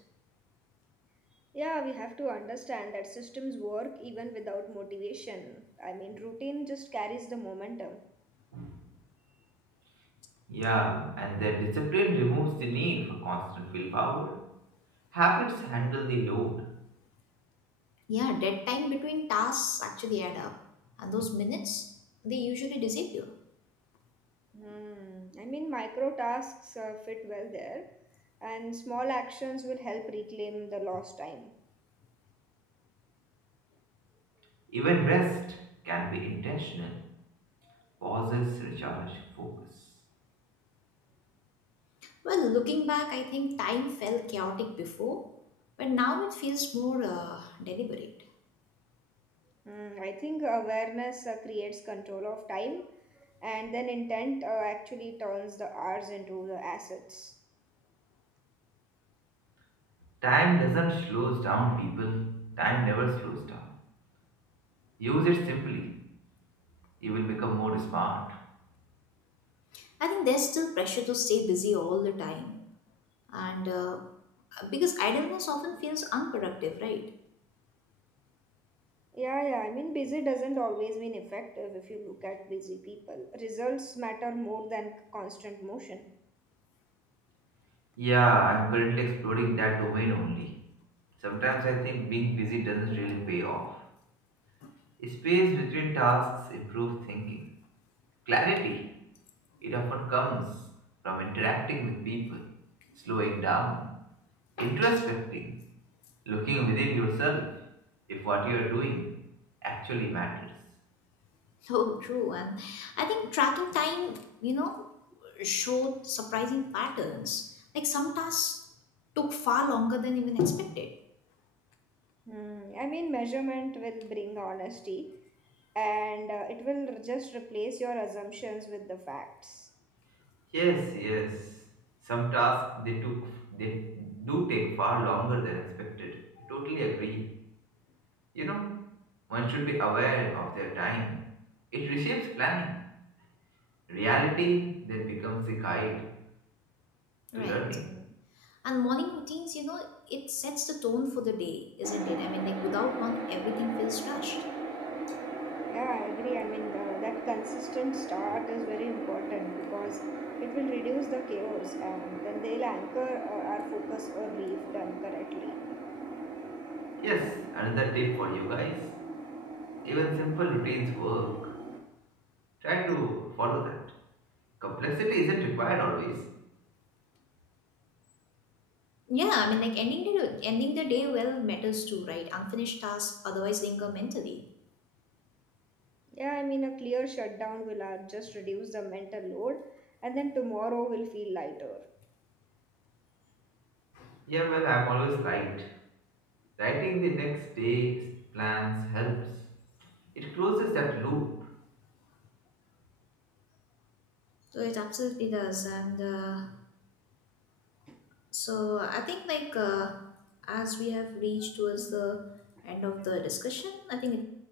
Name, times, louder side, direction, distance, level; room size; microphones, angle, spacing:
voice 1, 1.5-8.0 24.5-27.9 28.4-31.5 49.7-52.8 53.4-57.3 75.7-75.8 79.1-86.1 122.3-125.1 125.7-129.7 147.5-148.0 155.7-160.0 160.4-165.5 186.2-189.6 190.0-191.8 207.9-208.0, right 2 dB, 10° right, 0.6 m, -36 dB
voice 2, 10.5-14.5 15.1-16.7 34.7-37.0 38.0-39.7 60.2-63.7 65.0-66.0 67.0-68.4 88.0-90.6 91.2-93.8 95.0-97.5 98.3-99.0 99.6-100.6 101.0-102.5 103.0-104.0 104.6-105.6 106.3-107.6 108.1-109.2 109.6-110.6 130.5-131.5 132.1-137.3 138.3-138.9 139.3-141.3 141.7-142.9 143.9-146.1 147.3-147.9 167.0-169.0 169.8-171.6 172.6-173.9 174.6-176.3 194.3-195.7 196.6-199.5 200.2-201.5, right 3 dB, 80° right, 0.7 m, -29 dB
voice 3, 18.1-20.5 21.0-21.9 22.2-23.3 42.0-45.3 45.8-48.1 69.7-72.6 73.3-74.0 74.5-77.0 94.6-94.7 104.6-104.9 111.6-114.8 115.2-118.6 119.2-120.9 136.4-136.5 147.3-147.6 148.6-154.4 179.1-184.4 194.0-194.2 200.1-200.4 204.5-206.5 208.3-210.0 210.4-212.2 212.6-214.2, left 6 dB, 65° left, 0.5 m, -31 dB
sound 1, 151.8-171.8, right 3 dB, 45° right, 0.9 m, -38 dB
4.4 x 2.4 x 4.4 m
figure-of-eight pair, 55°, 10 cm